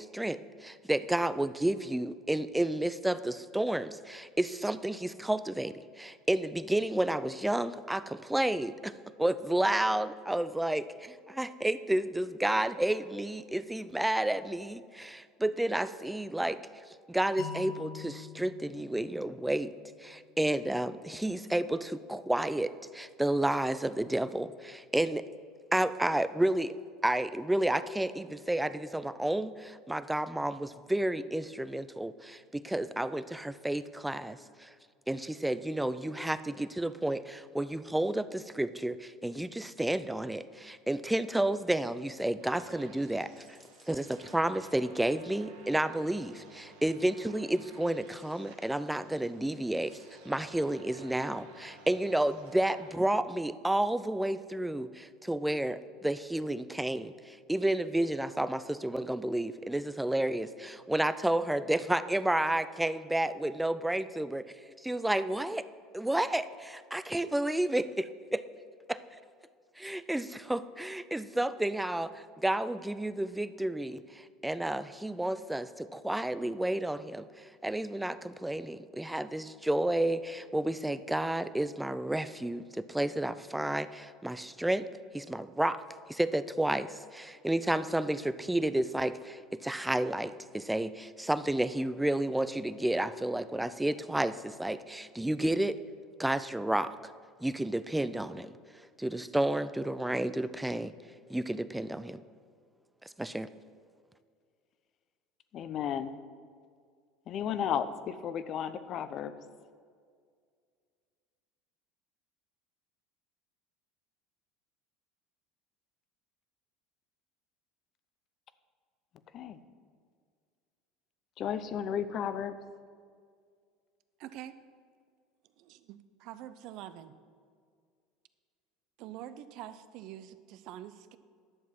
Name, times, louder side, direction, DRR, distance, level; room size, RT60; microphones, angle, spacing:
voice 1, 0.0-8.9 9.2-16.6 17.1-19.7 20.0-25.3 25.7-26.8 27.0-34.7 35.1-43.6 43.9-50.0 50.2-65.6 65.9-68.4 68.9-69.0 69.8-84.9 85.1-85.8 86.1-95.8 96.2-97.1 97.4-98.6 99.0-100.9 101.3-102.2 103.2-103.5, right 1 dB, 5° right, 14 dB, 0.4 m, -31 dB
sound 1, 17.4-20.3, left 6 dB, 85° left, 1.7 m, -45 dB
sound 2, 42.4-53.0, right 3 dB, 80° right, 1.3 m, -55 dB
voice 2, 105.5-106.2 107.3-109.3 119.3-119.6 121.4-122.6, left 8 dB, 50° left, 13 dB, 0.7 m, -33 dB
voice 3, 124.2-124.6 125.6-127.1 129.0-131.2, right 12 dB, 65° right, 13 dB, 0.6 m, -46 dB
11.0 x 7.2 x 6.0 m, 2.1 s
supercardioid pair, 105°, 0 cm